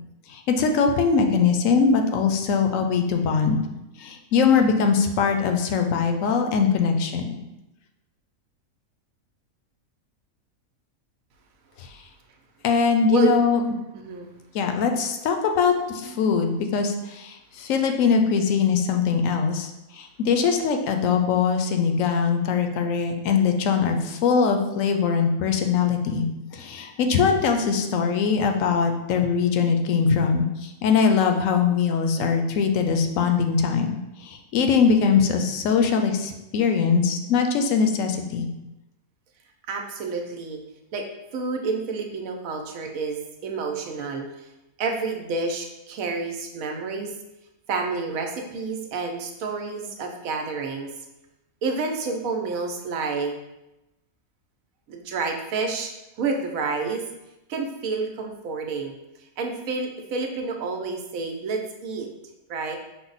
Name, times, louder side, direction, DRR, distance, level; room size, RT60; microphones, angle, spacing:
voice 1, 0.3-3.6 4.0-7.4 11.8-11.9 12.6-13.6 14.5-26.2 26.5-33.9 34.2-38.5, left 6 dB, 75° left, 5 dB, 0.9 m, -22 dB
voice 2, 13.9-14.3 39.7-40.6 40.9-41.1 41.3-44.5 44.8-47.2 47.7-50.9 51.6-53.3 54.9-55.9 56.2-57.0 57.5-58.9 59.4-62.1 62.5-62.8, right 4 dB, 80° right, 3 dB, 1.1 m, -29 dB
5.8 x 2.1 x 3.9 m, 0.94 s
omnidirectional pair, 1.4 m